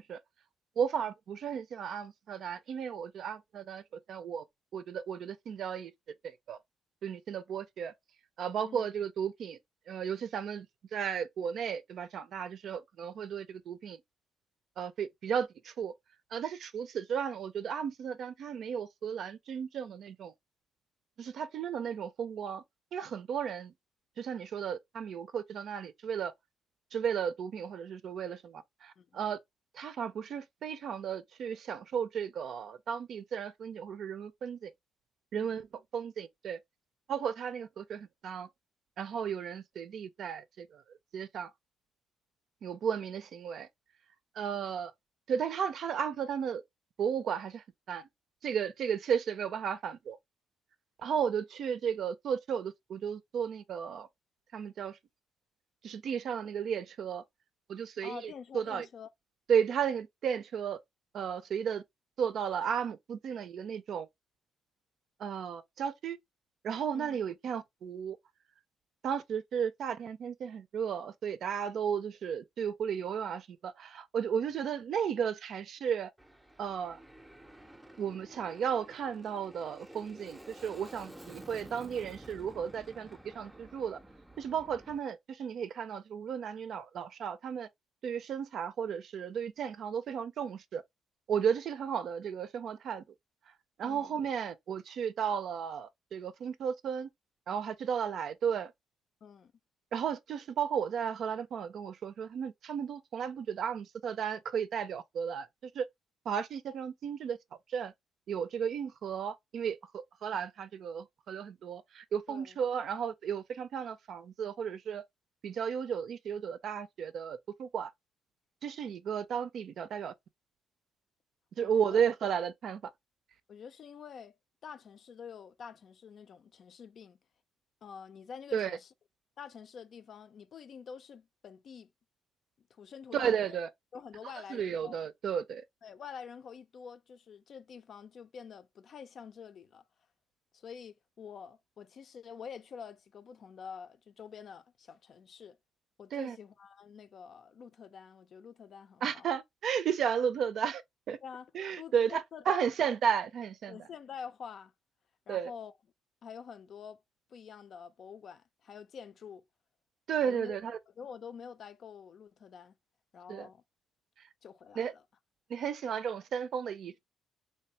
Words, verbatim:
就是我反而不是很喜欢阿姆斯特丹，因为我觉得阿姆斯特丹，首先我我觉得我觉得性交易是这个对女性的剥削，呃，包括这个毒品，呃，尤其咱们在国内对吧长大，就是可能会对这个毒品呃非比较抵触，呃，但是除此之外呢，我觉得阿姆斯特丹它没有荷兰真正的那种，就是它真正的那种风光，因为很多人就像你说的，他们游客去到那里是为了是为了毒品，或者是说为了什么，呃。他反而不是非常的去享受这个当地自然风景或者是人文风景，人文风风景，对，包括他那个河水很脏，然后有人随地在这个街上有不文明的行为，呃，对，但他他的阿姆斯特丹的博物馆还是很赞，这个这个确实没有办法反驳。然后我就去这个坐车，我就我就坐那个他们叫什么，就是地上的那个列车，我就随意坐到。哦对，他那个电车，呃，随意的坐到了阿姆附近的一个那种，呃，郊区，然后那里有一片湖，当时是夏天，天气很热，所以大家都就是去湖里游泳啊什么的，我就我就觉得那个才是，呃，我们想要看到的风景，就是我想体会当地人是如何在这片土地上居住的，就是包括他们，就是你可以看到，就是无论男女老老少，他们。对于身材或者是对于健康都非常重视，我觉得这是一个很好的这个生活态度。然后后面我去到了这个风车村，然后还去到了莱顿，嗯，然后就是包括我在荷兰的朋友跟我说，说他们他们都从来不觉得阿姆斯特丹可以代表荷兰，就是反而是一些非常精致的小镇，有这个运河，因为荷荷兰它这个河流很多，有风车，然后有非常漂亮的房子，或者是。比较悠久、历史悠久的大学的图书馆，这是一个当地比较代表性，就是我对荷兰的看法。我觉得是因为大城市都有大城市那种城市病，呃，你在那个城市大城市的地方，你不一定都是本地土生土长的，对对对，有很多外来旅游的，对对对，外来人口一多，就是这地方就变得不太像这里了。所以我我其实我也去了几个不同的就周边的小城市，我最喜欢那个鹿特丹，我觉得鹿特丹很好。你喜欢鹿特丹？对啊，对它它很现代，它很现代，很现代化，然后还有很多不一样的博物馆，还有建筑。对对对，它我觉得我都没有待够鹿特丹，然后就回来了。你很喜欢这种先锋的艺术？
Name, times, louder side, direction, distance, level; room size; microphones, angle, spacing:
voice 1, 0.8-3.8 4.1-4.4 4.7-5.9 6.2-6.6 7.0-7.9 8.4-9.6 9.9-10.7 10.9-14.0 14.8-15.9 16.3-20.3 21.2-22.6 22.9-23.7 24.2-26.3 26.9-29.4 29.7-34.7 35.3-35.7 35.9-36.6 37.1-38.5 39.0-40.8 41.1-41.5 42.6-43.7 44.4-44.9 45.3-46.6 47.0-48.0 48.4-50.2 51.0-54.1 54.5-55.0 55.8-57.2 57.7-58.9 59.5-60.8 61.1-61.8 62.2-64.1 65.2-66.2 66.6-68.2 69.0-76.1 76.6-77.0 78.0-84.0 84.4-87.7 88.0-90.8 91.3-93.0 93.8-97.1 97.5-98.7 99.9-105.9 106.3-107.4 107.7-107.9 108.3-115.0 115.4-117.9 118.6-120.1 121.6-122.8 128.5-128.8 133.1-133.7 134.5-135.6 146.1-146.4 149.0-150.8 151.1-151.2 151.5-153.8 155.3-155.5 160.1-160.8 163.3-163.5 164.8-164.9 165.5-166.9, right 7 dB, 65° right, 0.5 m, -34 dB
voice 2, 58.0-59.1 66.9-67.2 93.8-94.2 99.2-99.5 112.3-112.6 121.6-122.0 123.5-124.3 124.6-127.2 127.8-128.9 129.4-131.9 132.6-133.6 133.9-135.0 135.8-139.8 140.5-145.6 146.0-149.3 151.2-151.5 151.8-152.7 153.7-154.7 155.3-155.7 156.2-157.0 157.3-159.4 160.2-160.6 161.0-162.8 163.1-163.6 164.4-165.0, left 7 dB, 60° left, 0.5 m, -47 dB
Aircraft, 76.2-85.0, right 1 dB, 10° right, 0.6 m, -52 dB
3.4 x 2.7 x 2.8 m
cardioid pair, 90°, 0 cm